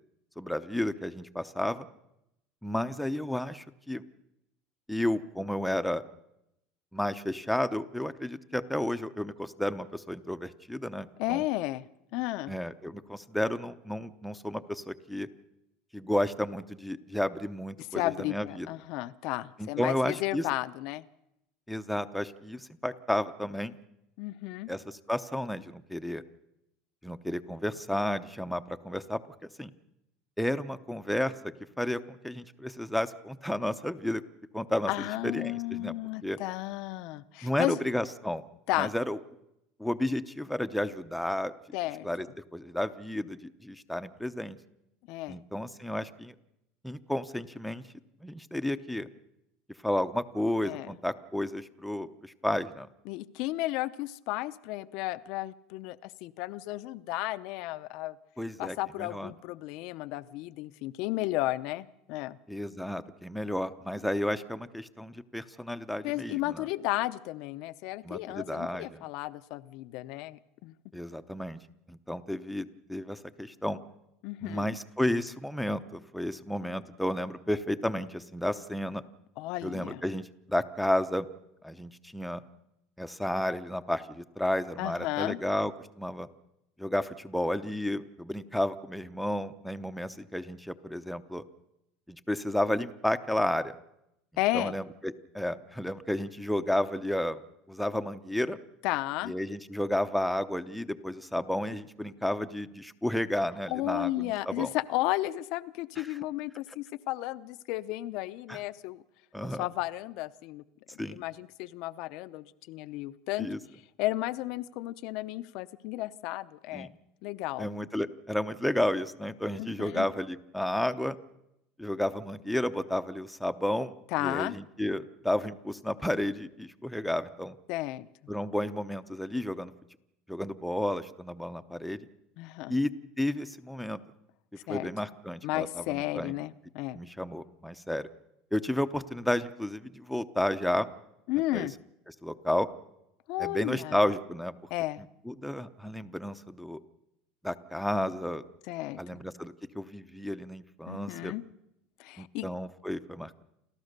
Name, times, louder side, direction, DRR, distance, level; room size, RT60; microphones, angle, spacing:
voice 1, 0.4-1.9 2.6-4.0 4.9-6.0 6.9-11.4 12.5-15.3 15.9-18.7 19.6-20.4 21.7-23.7 24.7-26.2 27.0-29.7 30.4-34.2 34.5-35.9 36.2-36.4 37.4-38.4 38.8-39.2 39.8-41.5 42.0-42.2 42.5-44.6 45.3-46.3 46.8-47.8 48.2-49.1 49.8-52.9 58.4-59.3 62.5-66.7 68.0-69.0 70.9-71.6 71.9-73.8 74.4-79.0 79.6-81.3 81.6-82.4 83.0-85.7 86.0-86.3 86.8-91.4 92.1-93.7 94.5-97.4 97.7-98.6 99.3-104.7 106.0-106.1 108.5-108.6 109.3-109.7 111.0-111.2 113.4-113.6 116.7-116.9 117.6-121.2 121.8-127.6 128.3-129.7 130.3-132.0 132.7-134.0 134.7-136.3 136.9-138.1 138.5-140.9 141.5-141.7 142.1-142.7 143.4-144.5 145.2-146.8 147.4-148.4 149.0-151.3 152.2-153.3, left 1 dB, ahead, 9 dB, 0.8 m, -32 dB
voice 2, 11.2-11.8 12.1-12.5 17.8-21.0 24.2-24.7 34.9-37.8 38.7-38.9 41.7-42.1 45.1-45.4 50.6-50.9 53.1-58.2 58.6-62.4 66.0-70.7 74.2-74.7 79.4-80.0 84.8-85.4 94.4-94.8 98.8-99.3 103.7-109.0 109.6-110.6 110.9-113.5 114.0-116.9 117.2-117.7 119.5-120.1 124.1-124.6 127.7-128.1 132.4-132.7 134.7-134.9 135.4-137.0 141.3-141.7 143.3-144.0 144.7-145.0 148.7-149.2 150.9-151.4 152.0-152.4, left 17 dB, 65° left, 14 dB, 0.7 m, -33 dB
28.5 x 13.5 x 6.7 m, 0.85 s
supercardioid pair, 130°, 0 cm